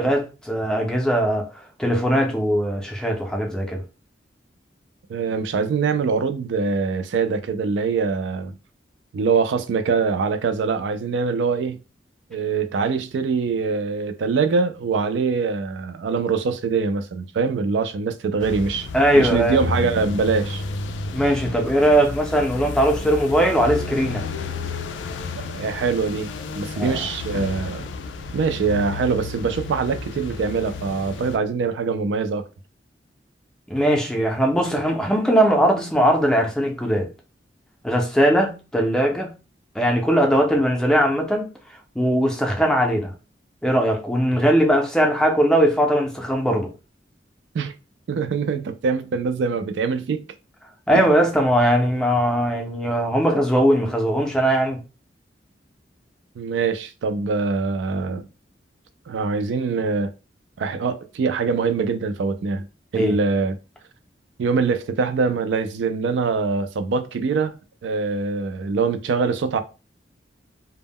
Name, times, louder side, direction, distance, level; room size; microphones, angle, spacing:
voice 1, 0.0-3.8 18.9-19.6 21.1-24.3 26.8-27.1 33.7-37.1 37.8-39.3 39.7-41.5 42.0-43.1 43.6-46.7 50.9-54.8 62.9-63.2, equal, 5° left, 0.4 m, -20 dB
voice 2, 5.1-8.6 9.1-11.8 12.3-18.9 19.2-20.6 25.3-27.9 28.3-32.5 47.5-47.7 48.1-50.2 50.9-51.1 56.4-58.3 59.1-60.1 60.6-62.6 62.9-63.5 64.4-67.5 67.8-69.6, right 4 dB, 80° right, 0.3 m, -23 dB
sound 1, 18.4-31.4, left 3 dB, 85° left, 0.3 m, -32 dB
2.1 x 2.1 x 3.5 m
head